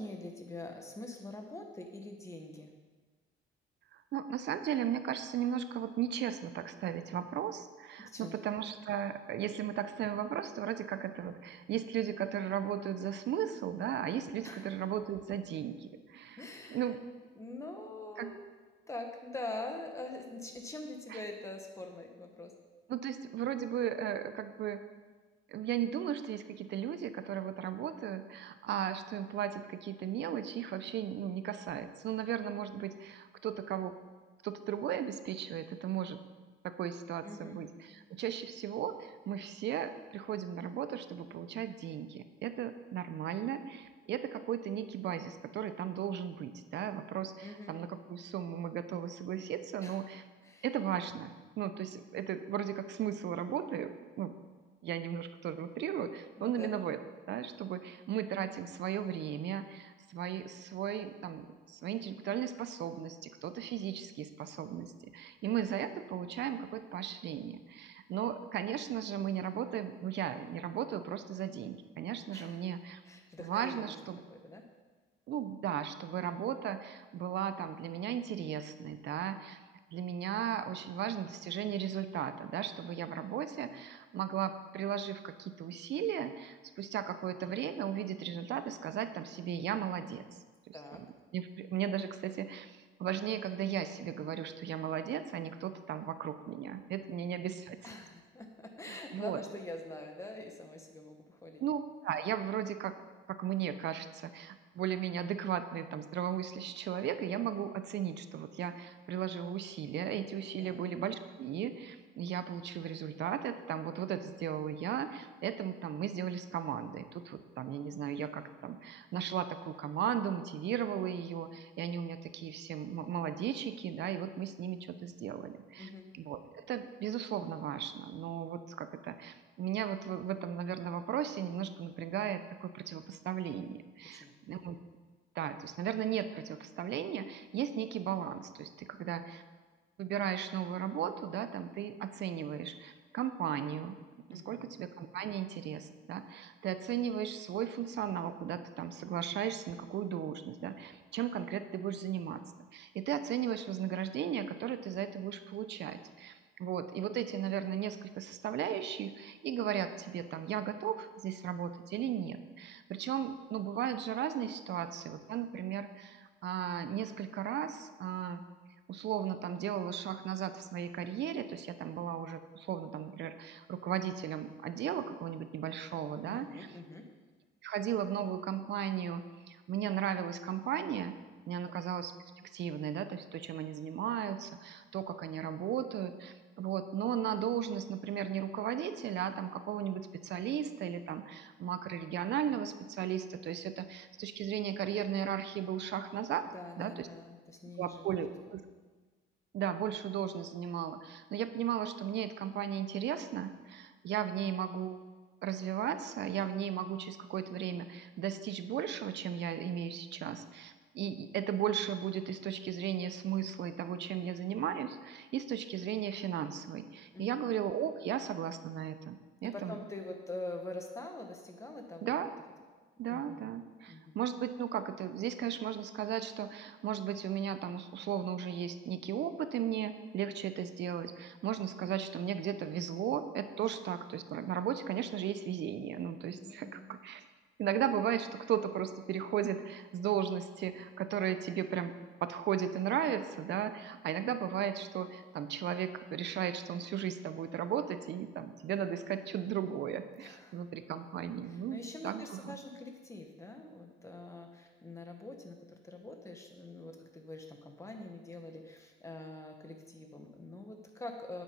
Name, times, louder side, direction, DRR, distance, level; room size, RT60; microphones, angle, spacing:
voice 1, 0.0-2.7 8.1-8.4 14.4-14.7 16.4-17.0 17.4-18.4 18.9-22.5 37.2-37.6 47.4-47.7 49.8-50.0 50.4-50.6 56.4-56.7 72.3-72.5 73.1-73.9 74.3-74.6 90.7-91.0 97.8-101.6 110.6-110.9 125.8-126.1 134.1-134.3 144.3-144.8 176.2-177.0 181.6-181.7 196.5-198.0 217.1-217.3 219.5-222.1 223.1-223.5 223.9-224.2 233.6-233.8 236.3-236.9 250.2-250.6 251.5-261.4, left 2 dB, 15° left, 4 dB, 1.4 m, -45 dB
voice 2, 4.1-16.4 16.7-17.0 18.2-18.3 21.1-21.2 22.9-24.8 25.5-33.9 34.4-36.2 36.6-37.7 38.1-50.2 50.6-54.4 54.8-57.0 57.3-73.0 73.4-74.2 75.3-79.6 79.9-90.3 90.7-90.8 91.3-97.8 98.9-99.4 101.6-102.9 103.3-134.8 135.3-139.4 140.0-144.0 144.3-152.4 152.7-168.4 168.9-176.7 177.6-181.1 181.5-182.1 182.4-196.5 196.8-197.1 197.8-198.6 199.5-205.0 205.4-219.7 222.0-222.3 223.0-237.2 237.6-241.9 242.2-252.6, right 10 dB, 60° right, 11 dB, 0.7 m, -36 dB
9.1 x 8.9 x 5.3 m, 1.3 s
cardioid pair, 130°, 20 cm